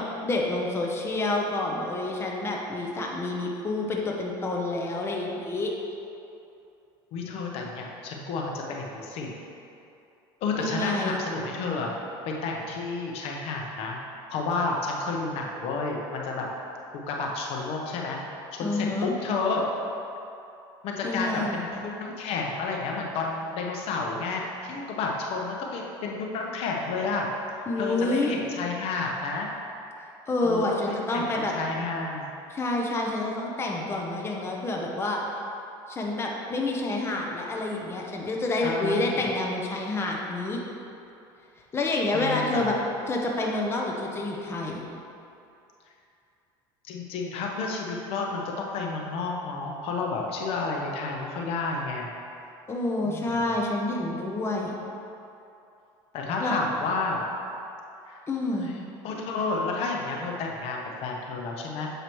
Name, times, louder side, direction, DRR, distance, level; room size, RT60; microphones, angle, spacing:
voice 1, 0.0-5.7 10.5-11.2 18.6-19.1 21.0-21.7 27.7-28.3 30.3-31.6 32.5-35.2 35.9-40.6 41.7-42.7 43.1-44.8 52.7-54.7 56.4-56.6 58.3-58.7, left 2 dB, 20° left, -1 dB, 0.8 m, -28 dB
voice 2, 7.1-9.3 10.4-11.9 12.3-14.0 14.3-16.5 17.1-18.2 18.5-19.6 20.8-27.3 27.8-29.5 30.4-32.2 38.6-39.2 42.1-42.7 46.9-52.1 53.0-53.3 56.1-57.3 58.1-58.2 58.5-58.8 59.0-61.9, left 3 dB, 60° left, 0 dB, 0.8 m, -31 dB
7.6 x 4.9 x 3.0 m, 2.7 s
supercardioid pair, 105°, 12 cm